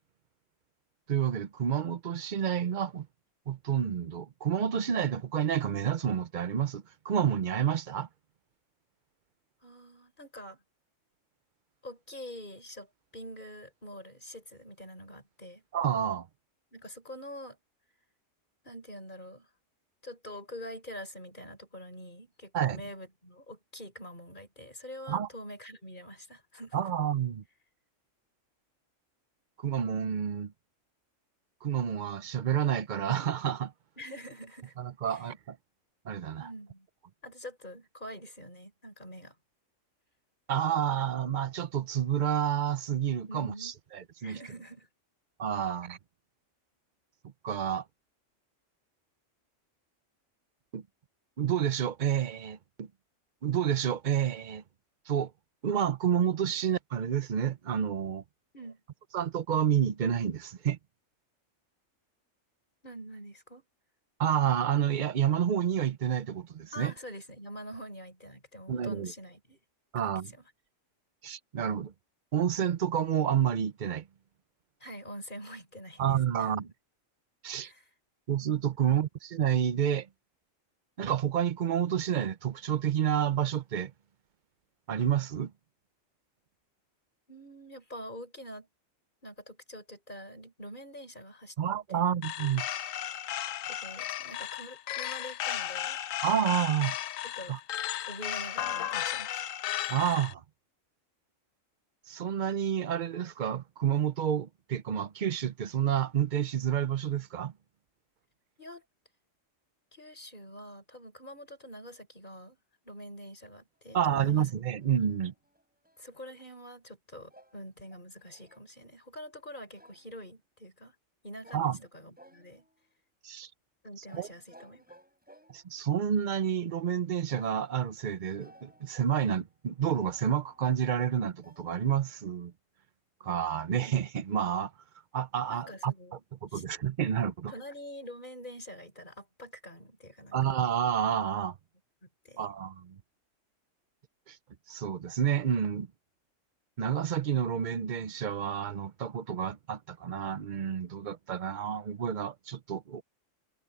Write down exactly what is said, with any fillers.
というわけで、熊本市内が ほ, ほとんど。熊本市内で他に何か目立つものってあります？くまモンに会えました？あー、なんか、大きいショッピングモール、施設みたいなのがあって、ああ、なんかそこの、なんて言うんだろう、ちょっと屋外テラスみたいなところに結はい。構名物の大きいくまモンがいて、それはあ遠目から見れました。あ、あくまモン、くまモンは喋らないからなかなかあ、あれだな。うん。あとちょっと怖いですよね。なんか目が。ああ、まあちょっとつぶらすぎるかもうん。しれないですね、人。ああ、そっか。どうでしょう。えー、どうでしょう。えーっと、まあ、熊本市内、あれですね。あの、うん。阿蘇山とかは見に行ってないんですね。なんなんですか？ああ、あの、や、山の方には行ってないってことですああ、ね。そうですね。山の方には行ってなくても、ほとんど市内で完ああ、結します。なるほど。温泉とかもあんまり行ってない。はい、温泉も行ってないあです。あ、そうすると熊本市内で、なんか他に熊本市内で特徴的な場所ってあります？うん、やっぱ大きな、なんか特徴って言ったら、り路面電車が走ってるああ、ところですか。なんかか車で行ったので、あちょっと覚えながら運転しました。あ、ああ、そんなにあれですか？熊本っていうかまあ九州ってそんな運転しづらい場所ですか？いや、九州は多分熊本と長崎が路面電車があって、多ああ、ありま分長崎、すね。うん。そこら辺はちょっと運転が難しいかもしれない。他のところは結構広いっていうか、田舎道ああ、とかが多いので、運転はしやそ、すいと思います。そんなに路面電車があるせいで狭いなん、道路が狭く感じられるなんてことがありますかね。まあ、あ、なんあ、あ、あったかその、ってことですね。なるほど。隣に路面電車がいたら圧迫感っていうかなんああ、かああ、ああ、あって、ああ、そうですね。うん。長崎の路面電車は乗ったことがあったかな。うん、どうだったかな。覚えがちょっと。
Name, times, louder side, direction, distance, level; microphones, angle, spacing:
voice 1, 1.1-3.1 3.5-8.1 15.7-16.3 22.5-22.8 25.1-25.3 26.7-27.4 29.6-30.5 31.6-33.7 34.8-35.6 36.0-36.5 40.5-44.4 45.4-46.0 47.4-47.8 50.7-50.8 51.4-52.9 53.4-54.6 55.1-55.3 55.6-58.2 59.1-60.8 64.2-66.9 68.7-69.1 69.9-70.3 71.2-71.9 72.3-74.1 76.0-76.6 77.4-77.7 78.3-80.1 81.0-83.9 84.9-85.5 91.6-92.7 96.2-97.0 97.5-97.6 99.9-100.4 102.1-107.5 113.9-115.3 121.5-121.8 123.2-123.5 124.1-124.3 125.5-132.5 133.2-134.7 135.1-135.9 136.4-137.5 140.3-141.5 142.4-143.0 144.3-144.4 144.7-145.9 146.8-153.0, right 9 dB, 45° right, 0.8 m, -29 dB
voice 2, 9.6-10.6 11.8-15.6 16.7-17.6 18.6-19.5 20.0-26.9 34.0-34.7 35.0-35.3 36.4-36.9 37.2-39.4 43.3-43.7 44.2-44.9 58.5-58.8 62.8-63.6 66.7-69.6 70.0-70.5 74.8-76.1 76.4-76.6 77.6-77.9 78.8-79.0 87.3-88.7 89.2-91.6 91.9-92.2 93.7-96.0 97.2-97.6 98.1-99.4 108.6-108.8 109.9-112.6 112.8-114.5 116.0-121.0 121.2-122.7 123.8-124.8 135.5-136.2 136.5-136.6 137.5-140.4 142.0-142.4, equal, 40° left, 5.2 m, -45 dB
sound 1, 92.2-100.3, left 11 dB, 85° left, 1.1 m, -35 dB
sound 2, 113.9-116.1 117.3-118.7 119.7-120.2 121.4-121.9 122.2-122.9 124.1-125.8 127.3-128.1 128.4-129.0 129.9-132.5, right 1 dB, 5° right, 4.0 m, -59 dB
omnidirectional pair, 1.3 m